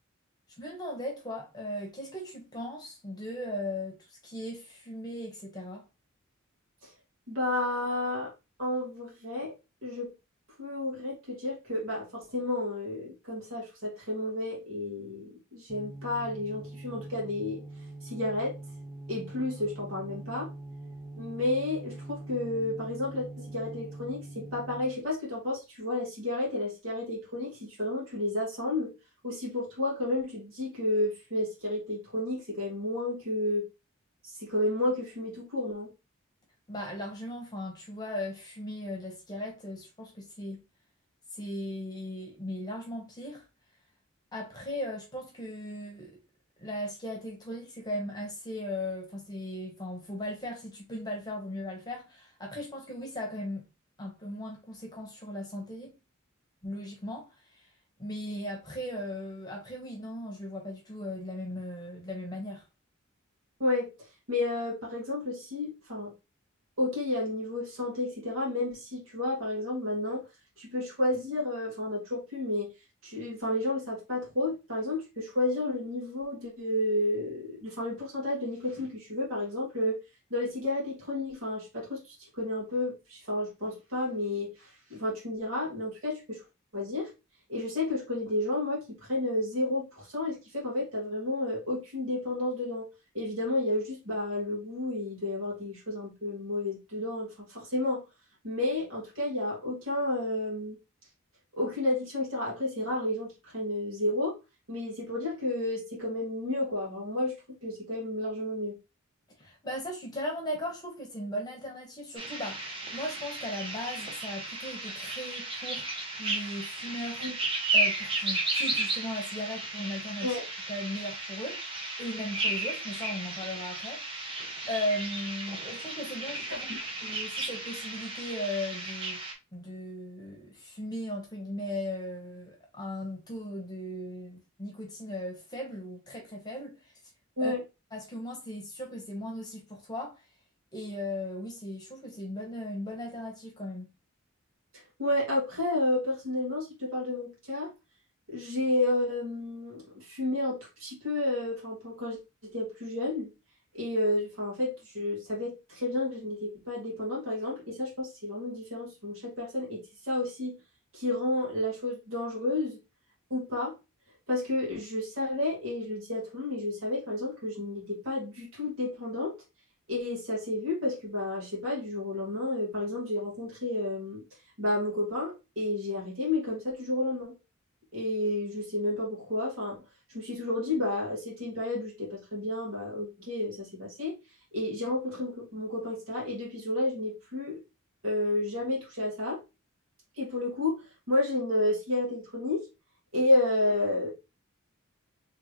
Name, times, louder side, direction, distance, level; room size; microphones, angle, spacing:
voice 1, 0.6-5.8 36.7-40.6 41.3-43.4 44.3-46.2 46.6-53.7 54.0-56.0 56.6-57.7 58.0-62.6 109.4-117.3 117.7-120.4 120.7-124.0 124.7-126.8 127.0-129.2 129.5-136.9 137.4-137.5 137.9-140.2 140.7-143.9, left 1 dB, 20° left, 1.2 m, -37 dB
voice 2, 7.3-8.3 8.6-9.5 9.8-10.1 10.6-17.6 18.0-18.5 19.1-20.5 21.2-28.9 29.2-33.7 34.4-35.9 63.6-63.9 64.3-66.1 66.8-70.2 70.6-72.7 73.0-80.0 80.3-86.4 86.7-87.1 87.5-92.9 93.1-98.0 98.4-100.8 101.5-104.4 104.7-108.8 117.2-117.3 120.2-120.4 126.7-126.8 137.4-137.6 145.0-147.7 148.3-152.2 152.5-153.3 153.7-160.6 160.9-162.8 163.3-163.7 164.3-169.4 169.9-174.2 174.6-177.4 177.9-179.8 180.1-184.1 184.5-187.6 188.0-189.4 190.2-192.7 193.1-194.1, left 2 dB, 65° right, 2.2 m, -31 dB
sound 1, 15.7-25.1, right 2 dB, 5° right, 0.4 m, -43 dB
sound 2, 112.2-129.3, right 2 dB, 25° right, 0.9 m, -34 dB
3.7 x 3.4 x 3.1 m
head